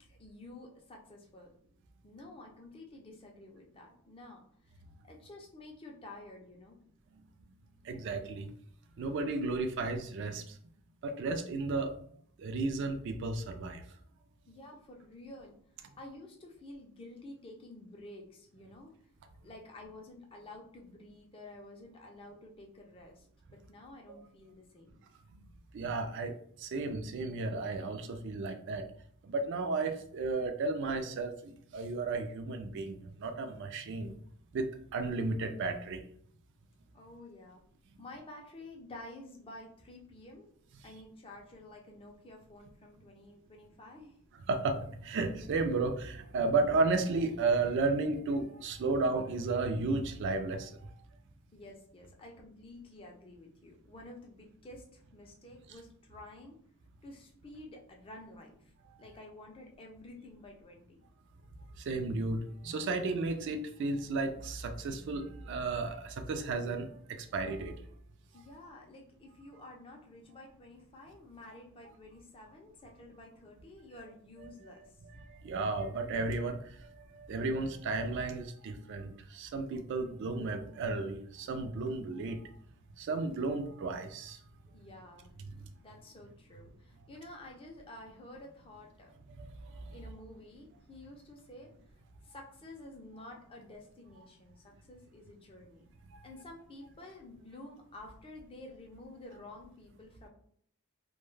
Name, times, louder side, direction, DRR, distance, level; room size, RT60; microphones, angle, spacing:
voice 1, 0.0-1.5 2.0-6.8 14.5-15.5 16.0-18.9 19.4-25.0 36.9-37.6 38.0-40.5 40.8-44.2 51.5-56.6 57.0-58.7 59.0-61.0 68.3-74.9 84.7-89.1 89.9-91.7 92.2-95.9 96.2-100.3, left 2 dB, 25° left, 1 dB, 0.4 m, -51 dB
voice 2, 7.8-8.5 9.0-10.6 11.0-11.9 12.4-13.9 25.3-25.4 25.7-28.8 29.2-34.1 34.5-36.0 44.5-50.9 61.8-67.8 75.2-82.5 83.0-84.4 89.4-90.0 96.1-96.3, right 3 dB, 55° right, 7 dB, 0.3 m, -33 dB
2.3 x 2.2 x 3.1 m, 0.62 s
head